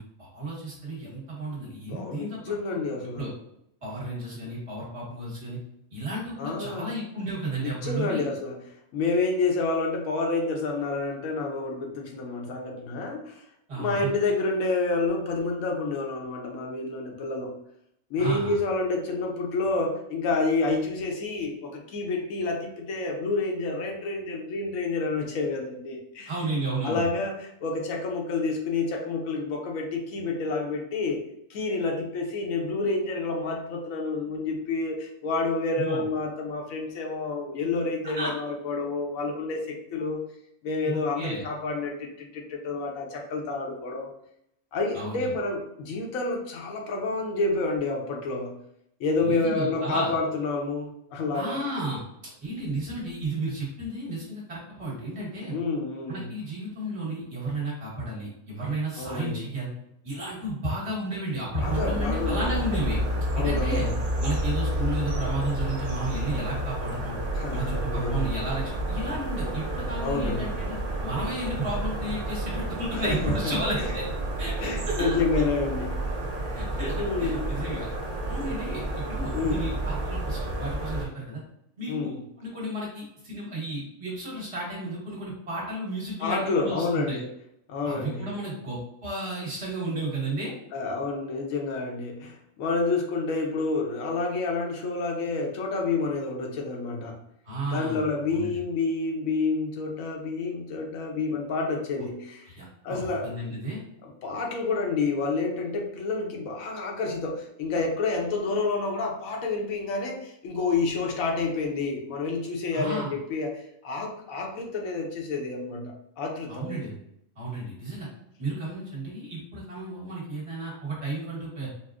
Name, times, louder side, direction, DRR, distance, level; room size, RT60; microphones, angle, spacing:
voice 1, 0.0-2.8 3.2-3.3 3.8-5.6 5.9-8.2 13.7-14.0 18.2-18.6 26.3-27.1 35.8-36.0 38.0-38.3 40.8-41.4 44.9-45.3 49.2-50.1 51.3-55.5 56.1-59.7 60.0-63.0 63.3-63.9 64.2-67.2 67.5-70.7 71.0-74.0 74.4-75.2 76.5-77.9 78.3-81.4 81.8-87.2 87.8-90.5 97.4-98.0 98.3-98.6 102.5-103.8 112.7-113.1 116.5-116.9 117.4-118.1 118.4-121.7, right 2 dB, 50° right, -5 dB, 1.4 m, -33 dB
voice 2, 1.9-3.3 6.4-6.9 7.6-8.6 8.9-13.4 13.8-17.5 18.1-26.3 26.8-31.2 31.5-40.2 40.6-44.1 44.7-48.5 49.0-51.6 55.5-56.3 59.0-59.5 61.5-62.6 63.3-64.0 67.3-68.3 70.0-70.5 72.9-73.9 74.6-75.9 76.4-76.5 76.9-77.8 79.3-79.6 81.9-82.2 86.2-87.3 87.7-88.2 90.7-97.2 97.7-102.5 102.8-103.3 104.0-116.9, left 3 dB, 80° left, 1 dB, 1.1 m, -29 dB
sound 1, 61.6-81.1, right 1 dB, 70° right, 0.3 m, -30 dB
4.1 x 2.0 x 2.4 m, 0.75 s
omnidirectional pair, 1.4 m